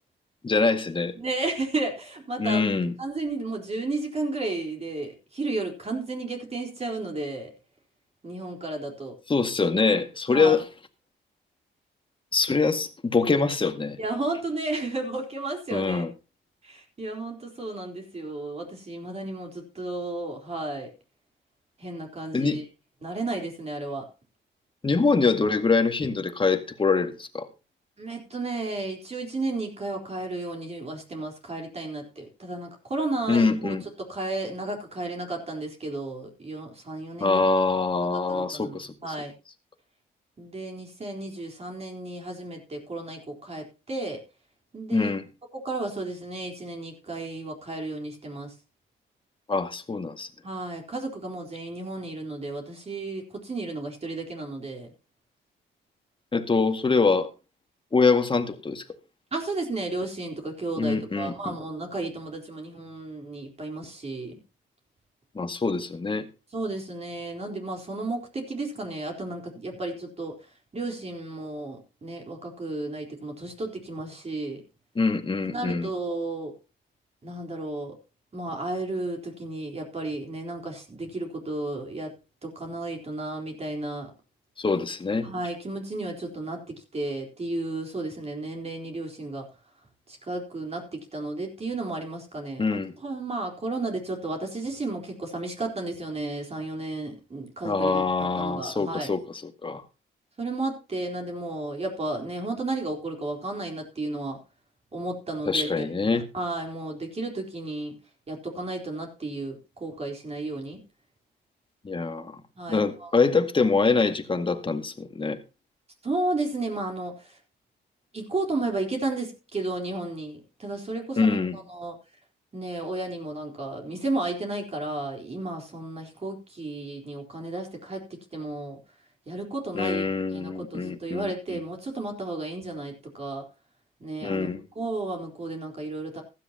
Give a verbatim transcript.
じゃないすね。ね、まうた、ーん。完全にもうじゅうにじかんぐらいで、昼夜完全に逆転しちゃうので、日本からだと。そうっすよね。そりゃはい。そりゃ、すボケますよね。いや、ほんとね、ボケますよね。うん。いや、ほんとそうなんですよ。私未だにもうずっと、はい、変な感え、にじ、慣れないですね、あれは。日本にはどれぐらいの頻度で帰ってこられるんですか？えっとね、一応いちねんにいっかいは帰るようにはしてます。帰りたいなって。ただなんかコロうんナ以降ちょっうん。とかえ長く帰れなかったんですけど、よさんよねんぐらいなかったああ、のかな。そうかそうかそうかはい。そうか。で、にせんにじゅうさんねんに初めてコロナ以降帰って、で、うん。そこからはそうですね、いちねんにいっかいは帰るようにしてます。ああ、そうなんすね。はい。家族がもう全員日本にいるので、私、こっちにいるのがひとりだけなので。えっと、それは親御さんってことですか？あ、そうですね。両親とか兄うんう弟とか、まあ、んうん。もう仲いい友達も日本にいっぱいいますし。ま、そうですよね。そうですね。なんで、ま、その目的ですかね。あとなんかやっぱりちょっと、両親もね、若くないっていうか、もう年取ってきますし、うんうんってなるうん。と、なんだろう、ま、会える時にやっぱりね、なんかしできることやっとかないとなみたいなそうですね。はい、気持ちにはちょっとなってきてっていう、そうですね、年齢に両親が近くなってきたのでっていうのもありますかね。あと、うん。たまあ、コロナでちょっと私自身も結構寂しかったんですよね。さんよねん、ん、家族いなくなったのああ、が、そうかはい。そうかそうか。それもあって、なんでもう、やっぱね、ほんと何が起こるか分かんないなっていうのは思ったので、確かにでね。はい、もうできる時にやっとかないとなっていう後悔しないように。いや、はい、なま会いたくても会えない時間だったんですもんね。そうですね、ま、あの行こうと思えば行けたんですけど、日本に。ただそれこそね、そうん。の、ね、親にもなんか店も開いてないから、今そんな飛行機にお金出して帰ってきても、やることうーないよみたいなこん、とずっとうんう言われて、んうん。もうちょっと待った方がいいんじゃないとか、ね、あの、向うん。こうは向こうでなんか色々た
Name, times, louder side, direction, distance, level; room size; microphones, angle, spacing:
voice 1, 0.4-1.1 2.4-2.9 9.3-10.7 12.3-14.0 15.7-16.1 22.3-22.6 24.8-27.5 33.3-33.8 37.2-39.1 44.9-45.3 49.5-50.3 56.3-57.3 57.9-58.8 60.8-61.6 65.4-66.3 75.0-75.9 84.6-85.3 92.6-92.9 97.6-99.8 105.5-106.2 111.8-112.4 112.7-115.4 121.2-121.6 129.7-131.6 134.2-134.6, left 4 dB, 25° left, 1.9 m, -24 dB
voice 2, 1.2-2.6 3.0-7.5 8.2-9.2 10.3-10.6 14.0-16.1 16.6-20.9 21.8-22.6 23.0-24.1 28.0-37.4 38.3-39.3 40.4-44.2 44.7-45.1 45.6-48.5 50.4-54.9 59.3-64.3 66.5-70.3 70.7-74.6 75.4-76.5 77.2-77.9 78.3-82.1 82.4-84.1 85.2-89.5 90.2-99.1 100.4-104.4 104.9-107.9 108.3-110.8 112.6-113.1 116.0-117.4 118.1-122.0 122.5-128.8 129.3-133.4 134.0-134.5 134.8-136.2, right 2 dB, 30° right, 3.9 m, -33 dB
16.0 x 13.0 x 2.9 m
cardioid pair, 90°, 20 cm